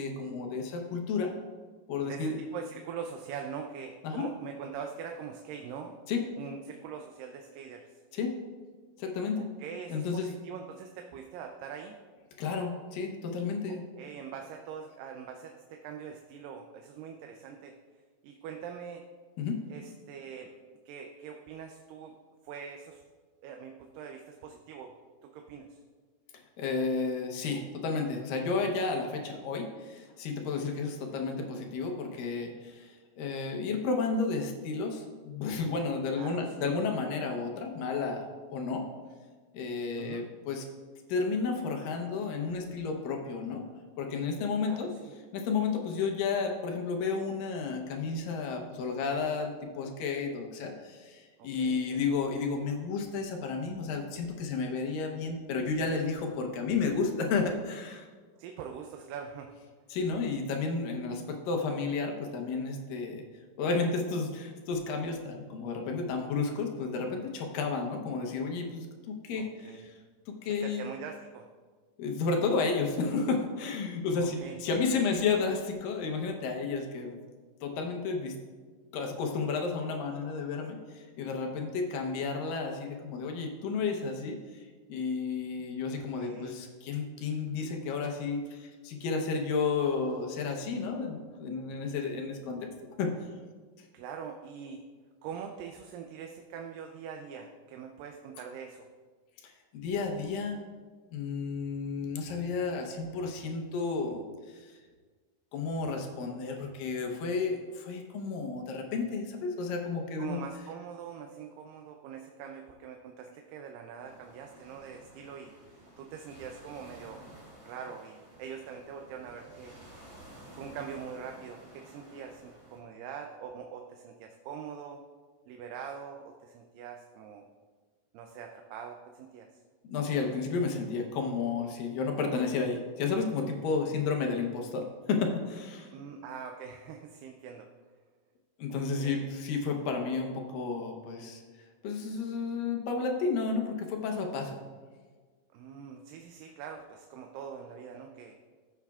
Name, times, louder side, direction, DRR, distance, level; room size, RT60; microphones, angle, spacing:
voice 1, 0.0-1.3 1.9-2.3 4.0-4.3 6.1-6.3 8.1-8.4 9.0-9.5 9.9-10.3 12.4-13.8 19.4-19.6 26.6-38.8 39.5-40.7 41.1-43.7 44.0-44.9 45.3-58.1 59.9-63.2 63.6-69.9 70.3-70.9 72.0-77.2 77.6-78.4 78.9-92.7 93.0-93.1 99.4-100.6 101.1-104.2 104.5-104.7 105.5-110.4 129.9-135.9 138.6-141.4 141.8-144.6, left 4 dB, 80° left, 2 dB, 2.6 m, -32 dB
voice 2, 2.0-5.9 6.4-7.9 9.4-12.0 13.7-17.8 18.2-19.0 19.7-20.5 20.9-22.1 22.4-23.0 23.4-24.9 25.2-25.8 36.2-36.8 40.0-40.2 44.7-45.1 51.4-52.1 58.4-59.5 69.4-69.9 70.4-71.5 74.2-74.6 75.1-75.2 85.9-86.6 93.9-94.8 95.2-98.9 110.2-117.2 117.6-119.8 120.5-125.0 125.5-127.5 128.1-129.5 135.9-137.7 138.7-139.2 145.5-148.4, right 7 dB, 85° right, 3 dB, 2.2 m, -43 dB
sound 1, 114.0-122.8, right 1 dB, 60° right, 4.3 m, -53 dB
14.0 x 7.2 x 2.3 m, 1.5 s
omnidirectional pair, 4.0 m